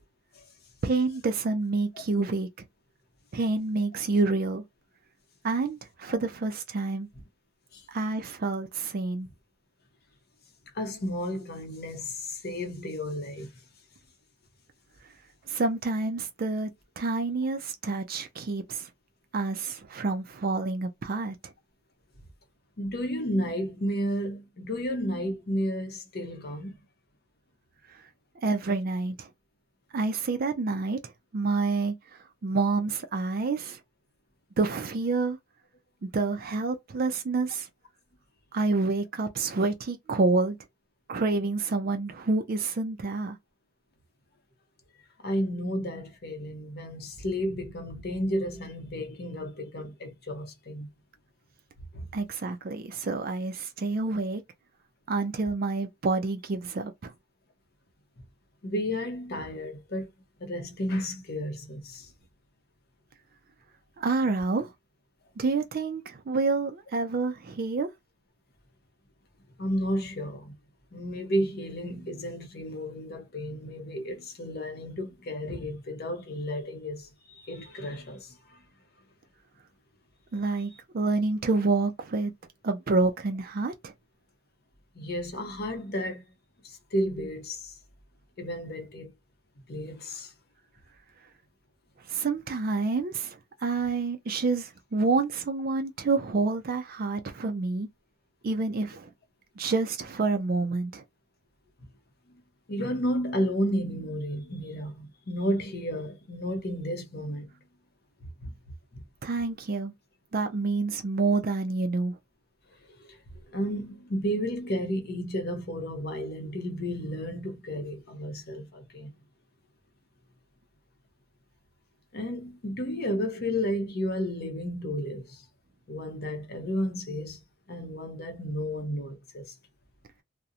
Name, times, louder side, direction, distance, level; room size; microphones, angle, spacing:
voice 1, 0.8-2.5 3.3-4.6 5.4-7.1 7.9-9.3 15.5-16.7 17.0-18.9 19.3-21.5 27.9-28.0 28.4-29.3 29.9-31.9 32.4-33.8 34.6-35.4 36.0-37.7 38.5-40.6 41.1-43.4 52.1-54.4 55.1-57.1 64.0-64.7 65.4-67.9 80.3-82.3 82.6-83.9 92.1-97.9 98.4-99.1 99.6-101.0 109.2-109.9 110.3-112.2, right 3 dB, 45° right, 0.3 m, -28 dB
voice 2, 10.7-13.5 22.8-26.8 45.2-50.9 51.9-52.1 58.6-60.1 60.4-62.1 69.6-70.5 70.9-78.6 84.9-86.2 86.6-87.8 88.4-89.1 89.7-90.3 102.3-102.4 102.7-107.5 108.4-108.5 108.9-109.0 112.9-119.1 122.1-125.4 125.9-127.4 127.7-129.5, equal, 45° left, 0.6 m, -32 dB
2.4 x 2.0 x 2.7 m
head